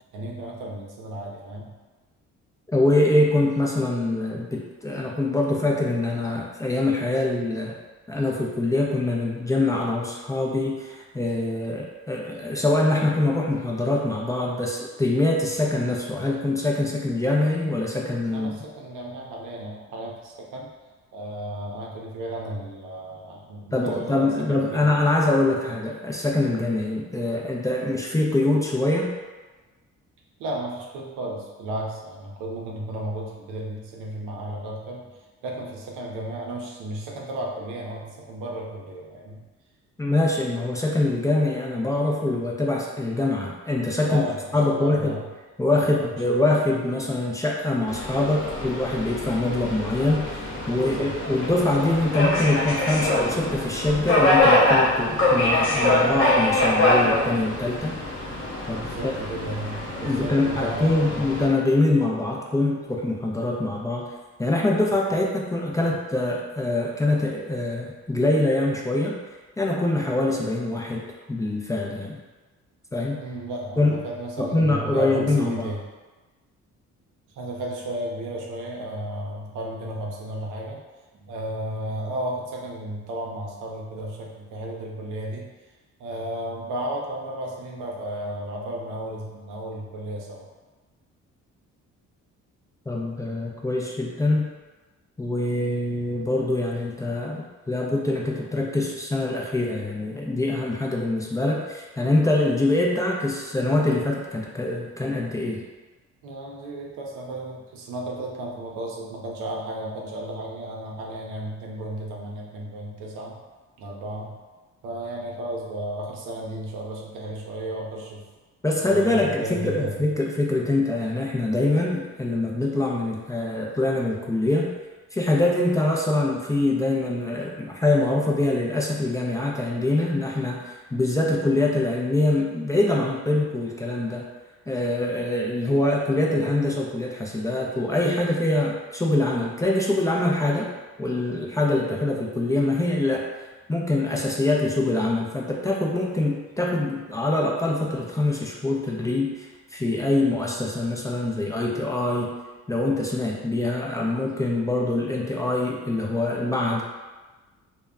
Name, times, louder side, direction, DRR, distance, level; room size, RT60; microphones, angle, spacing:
voice 1, 0.1-1.7 18.3-20.7 21.1-24.9 30.4-39.4 44.0-45.3 46.0-46.1 50.7-51.1 58.8-61.2 73.2-75.8 77.3-80.8 81.1-85.5 86.0-90.4 106.2-113.4 113.8-114.3 114.8-118.2 118.8-120.1, right 1 dB, 90° right, -1 dB, 0.6 m, -34 dB
voice 2, 2.7-7.8 8.1-18.6 23.7-29.1 40.0-44.2 44.5-45.2 45.6-57.9 58.7-59.1 60.0-64.1 64.4-69.2 69.6-72.2 72.9-73.2 73.8-74.0 74.4-75.7 92.9-94.5 95.2-105.6 118.6-124.7 125.1-134.2 134.7-140.7 141.0-143.2 143.7-149.5 149.7-152.3 152.7-156.8, left 2 dB, 10° left, -3 dB, 0.4 m, -24 dB
Subway metro underground, 47.9-61.5, left 1 dB, 45° left, 0.9 m, -24 dB
2.2 x 2.1 x 3.5 m, 1.2 s
cardioid pair, 90°, 30 cm